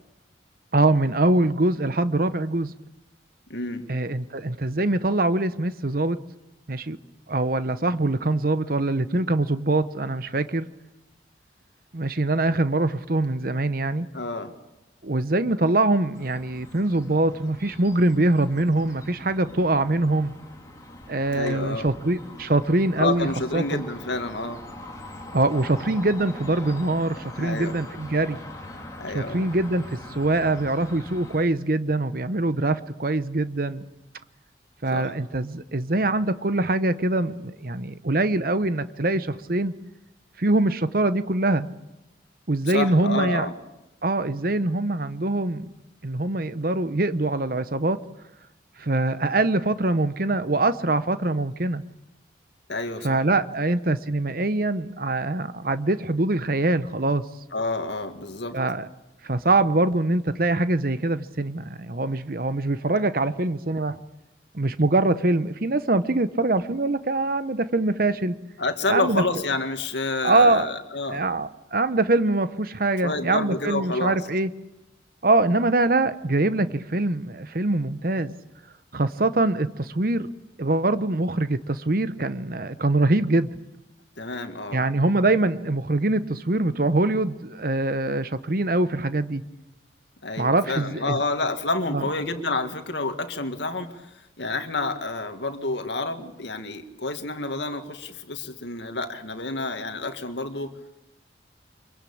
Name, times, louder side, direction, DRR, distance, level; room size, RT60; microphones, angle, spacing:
voice 1, 0.7-2.7 3.9-6.2 6.7-7.0 7.3-10.7 11.9-14.1 15.0-20.3 21.1-23.3 23.5-23.8 25.3-28.4 29.1-33.9 34.8-39.7 40.4-41.7 42.5-43.5 44.0-45.7 46.0-48.0 48.8-51.8 53.0-57.2 58.5-58.9 59.2-64.0 64.5-68.3 68.9-69.2 70.2-70.7 71.1-74.5 75.2-78.3 78.9-80.3 80.6-83.5 84.7-89.4 90.4-91.2 91.9-92.0, right 2 dB, 50° right, 13 dB, 0.9 m, -23 dB
voice 2, 3.5-3.9 14.1-14.5 21.3-21.9 23.0-24.6 27.4-27.8 29.0-29.5 34.9-35.1 42.7-43.5 52.7-53.2 57.5-58.6 68.6-71.2 73.0-74.2 84.2-84.8 90.2-100.7, left 2 dB, 75° left, 7 dB, 2.1 m, -29 dB
sound 1, 16.1-31.4, left 1 dB, 20° left, 2.8 m, -42 dB
25.5 x 23.0 x 8.6 m, 0.91 s
head